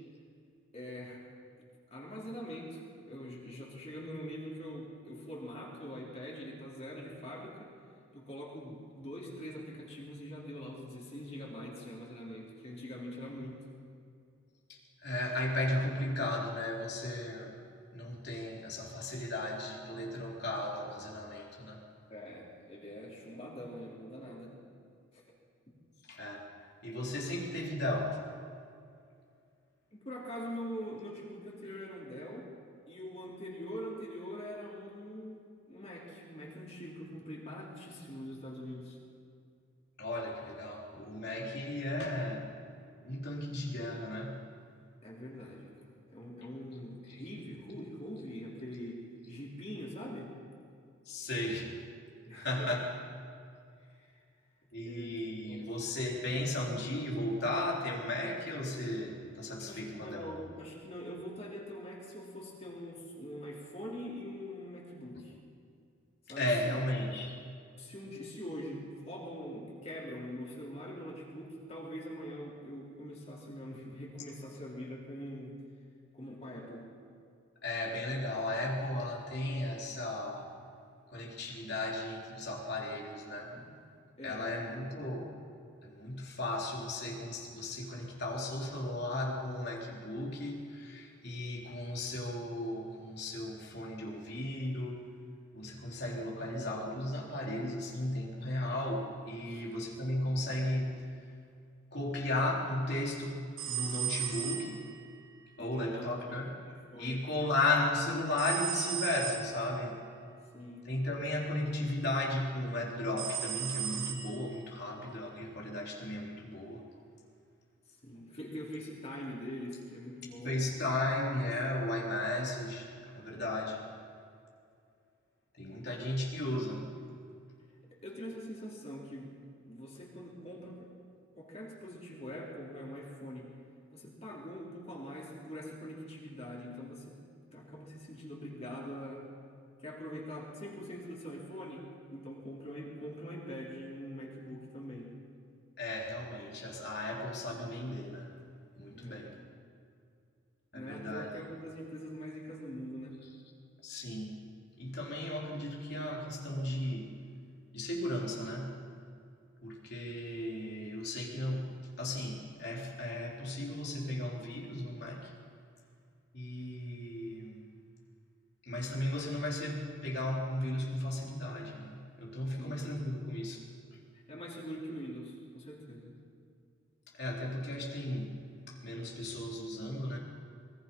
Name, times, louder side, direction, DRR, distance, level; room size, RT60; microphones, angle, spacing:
voice 1, 0.7-1.2 1.9-7.7 8.1-13.7 22.1-24.6 25.1-25.2 29.9-32.5 32.9-35.4 35.7-39.0 45.0-50.3 52.3-52.7 53.8-54.2 54.8-55.1 55.5-55.7 59.7-65.4 66.3-66.7 67.8-75.6 76.1-76.9 83.5-83.7 84.2-84.5 99.5-99.6 105.6-106.4 106.7-107.2 110.5-110.9 117.9-120.7 127.8-129.4 129.6-130.9 131.3-133.5 133.9-137.2 137.5-139.3 139.8-145.2 148.9-149.3 150.7-153.2 172.5-172.8 174.1-176.1, equal, 30° left, -4 dB, 4.3 m, -44 dB
voice 2, 14.7-17.5 17.9-21.8 26.1-26.5 26.8-28.2 40.0-42.5 43.0-44.4 51.1-51.7 52.3-52.9 54.7-60.3 66.4-67.3 77.6-80.5 81.1-83.5 84.2-85.3 85.8-95.0 95.5-101.0 101.9-104.8 105.6-106.5 107.0-109.9 110.9-116.8 120.4-122.9 123.1-123.8 125.6-126.9 145.8-148.3 148.8-149.3 150.7-151.4 153.8-154.4 154.8-157.1 157.7-158.7 159.6-161.7 162.0-165.3 166.3-167.6 168.7-173.6 177.2-178.3 178.7-180.2, left 1 dB, 50° left, -2 dB, 3.8 m, -35 dB
sound 1, 103.6-105.2 108.4-109.6 113.2-114.5, right 10 dB, 70° right, 2.3 m, -36 dB
23.0 x 22.5 x 5.7 m, 2.4 s
head